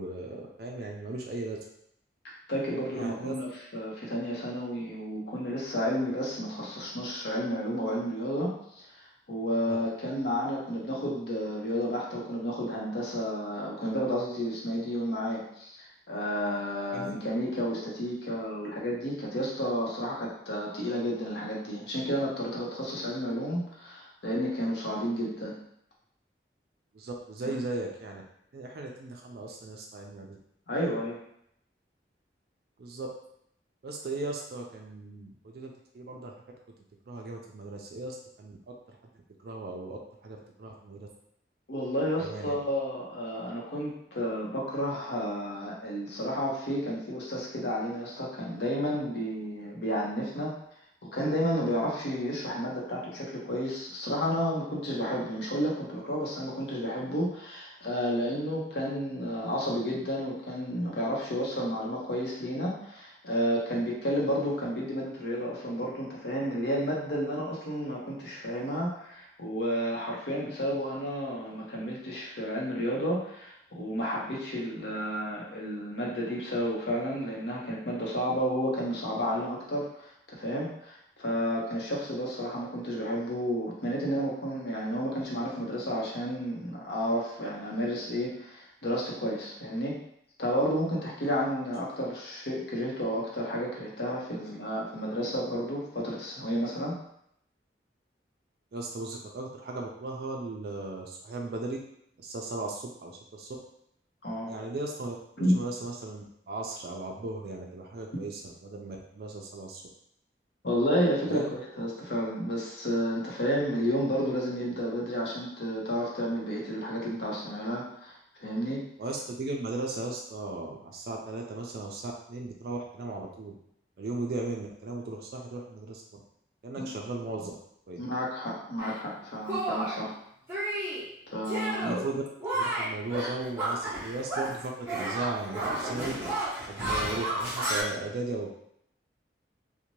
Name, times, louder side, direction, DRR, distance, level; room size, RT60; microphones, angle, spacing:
voice 1, 0.0-1.6 2.9-3.3 9.7-9.8 16.9-17.1 26.9-28.2 28.5-30.4 32.8-33.1 33.8-36.3 37.1-38.6 38.9-39.0 39.4-41.1 42.2-42.5 98.7-101.8 102.2-103.5 104.5-105.2 105.5-109.8 111.3-111.5 119.0-123.6 124.0-126.2 126.6-127.6 127.9-128.0 131.8-132.2 132.5-136.1 136.7-138.5, right 2 dB, 60° right, 0 dB, 0.4 m, -37 dB
voice 2, 2.5-8.8 9.3-15.8 16.1-25.5 30.7-31.2 41.7-50.5 51.0-90.0 90.4-97.0 104.2-104.5 105.4-105.6 110.6-118.8 126.8-126.9 127.9-130.1 131.3-132.0, equal, 75° left, -3 dB, 0.7 m, -31 dB
Shatter, 128.8-129.0 129.5-130.0 130.5-131.0 131.4-132.1 132.4-134.6 134.8-137.8, right 1 dB, 10° right, 0.6 m, -31 dB
2.7 x 2.1 x 3.0 m, 0.72 s
head